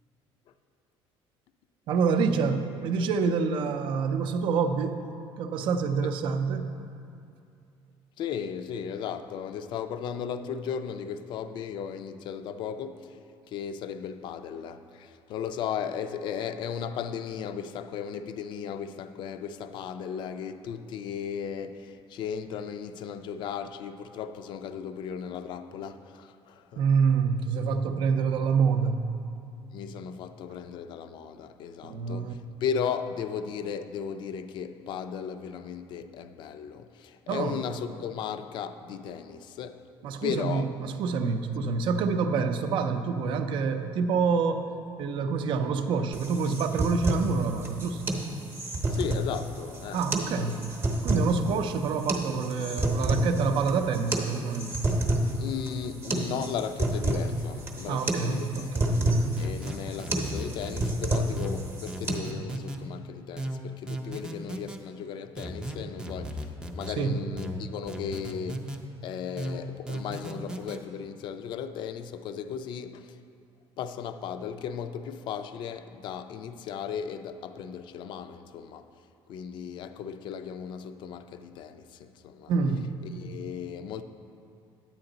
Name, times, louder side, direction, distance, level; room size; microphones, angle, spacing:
voice 1, 1.9-5.0 5.4-6.7 26.8-29.1 31.8-32.3 37.3-37.5 40.0-44.7 45.0-48.1 49.9-50.7 51.0-54.8 57.9-59.0 67.0-67.2 70.3-70.4 82.5-82.9, right 5 dB, 55° right, 0.5 m, -27 dB
voice 2, 8.2-13.2 13.5-26.8 29.7-39.8 40.2-40.6 48.9-50.3 55.4-58.8 59.4-73.2 73.8-78.9 79.3-82.5 83.0-84.0, left 7 dB, 50° left, 0.4 m, -36 dB
sound 1, 46.1-62.1, right 1 dB, 25° right, 0.9 m, -29 dB
sound 2, 59.4-60.9 61.4-62.8 63.4-64.8 65.4-66.9 67.4-68.8 69.4-70.8, right 1 dB, 10° right, 0.5 m, -36 dB
9.6 x 8.8 x 3.9 m
cardioid pair, 165°, 10 cm